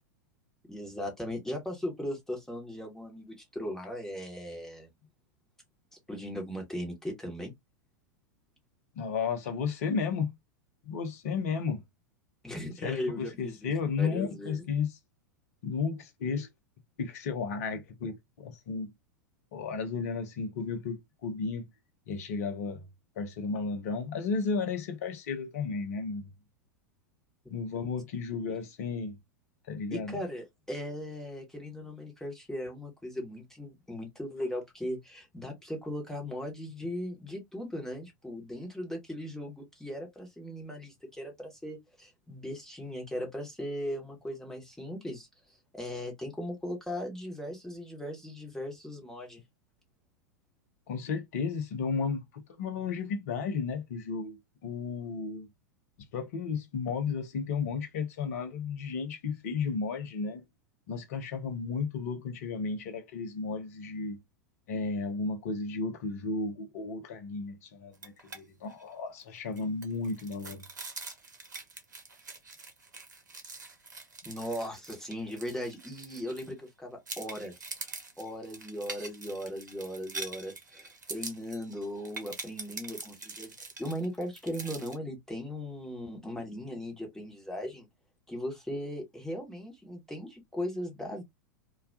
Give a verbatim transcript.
Exatamente. Já passou por a situação de algum amigo te trollar, é... explodindo alguma T N T também? Nossa, você mesmo. Você mesmo. Você acha que eu vou eu já fiz esquecer? isso Eu várias nunca vezes. esqueço. Nunca esqueço. Pixel art, foi assim, horas olhando assim, cubinho por cubinho. E aí chegava parceiro malandrão. Às vezes eu era esse parceiro também, né, mano? Não vamos aqui julgar sem, tá E, ligado? cara, é... querendo ou não, Minecraft é uma coisa muito, muito legal, porque dá pra você colocar mod de, de tudo, né? Tipo, dentro daquele jogo que era pra ser minimalista, que era pra ser bestinha, que era pra ser uma coisa mais simples, é... tem como colocar diversos e diversos e diversos mods. Com certeza, isso dá uma puta uma longevidade, né, pro jogo. O, os próprios mobs, assim, tem um monte que é adicionado de gente que fez de mod, né? Mas o que eu achava muito louco antigamente era aqueles mods de é, alguma coisa de outro jogo ou outro anime adicionado dentro dele. Nossa, eu achava muito da hora. Nossa, sim, de verdade. E eu lembro que eu ficava horas, horas e horas e horas e horas e horas treinando ou aprendendo a construir. E o Minecraft, querendo ou não, ele tem um- uma linha ali de aprendizagem que você realmente entende coisas da vida.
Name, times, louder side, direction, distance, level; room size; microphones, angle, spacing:
voice 1, 0.7-4.9 6.1-7.5 12.4-14.6 29.9-45.3 45.7-49.4 74.2-77.5 78.2-87.9 88.3-91.2, equal, 5° left, 1.0 m, -38 dB
voice 2, 8.9-10.3 10.9-11.8 12.8-14.9 15.6-16.5 17.0-18.9 19.5-21.7 22.1-22.8 23.2-26.2 27.5-29.2 29.7-30.2 50.9-55.5 56.1-60.4 60.9-64.2 64.7-70.6, left 5 dB, 55° left, 0.7 m, -33 dB
sound 1, 67.9-68.4 68.7-68.8 69.2-76.7 77.1-85.0, right 3 dB, 70° right, 0.8 m, -44 dB
2.3 x 2.2 x 2.5 m
figure-of-eight pair, 90°, 10 cm